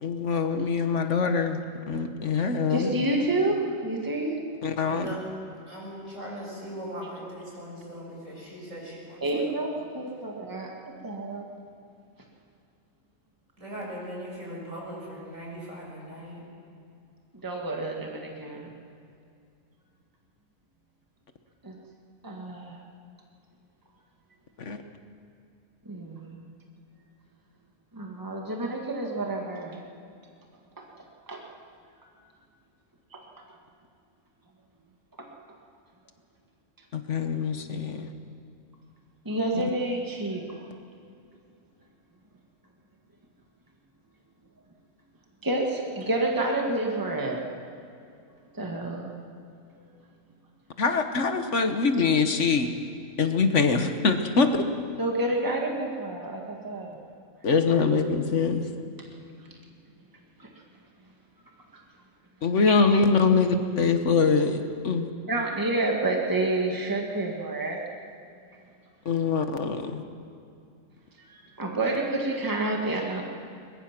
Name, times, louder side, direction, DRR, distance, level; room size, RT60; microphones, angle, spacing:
voice 1, 0.0-2.9 4.6-5.1 24.6-24.8 36.9-38.1 50.8-52.7 53.2-54.6 57.4-58.7 62.4-65.1 69.0-70.0, left 4 dB, 65° left, 7 dB, 1.5 m, -24 dB
voice 2, 2.7-4.4 9.2-10.7 11.0-11.5 17.4-18.7 21.6-21.7 22.2-22.8 25.8-26.5 27.9-29.8 31.0-31.4 33.1-33.2 35.2-35.3 39.2-40.4 45.4-47.4 48.5-49.1 49.8-49.9 55.0-56.9 60.4-60.5 62.7-62.8 65.3-67.8 71.3-73.2, right 2 dB, 15° right, 0 dB, 1.8 m, -29 dB
voice 3, 4.8-5.2 5.7-9.2 13.6-16.4, equal, 70° right, -4 dB, 7.0 m, -39 dB
22.0 x 20.5 x 6.0 m, 2.5 s
omnidirectional pair, 1.4 m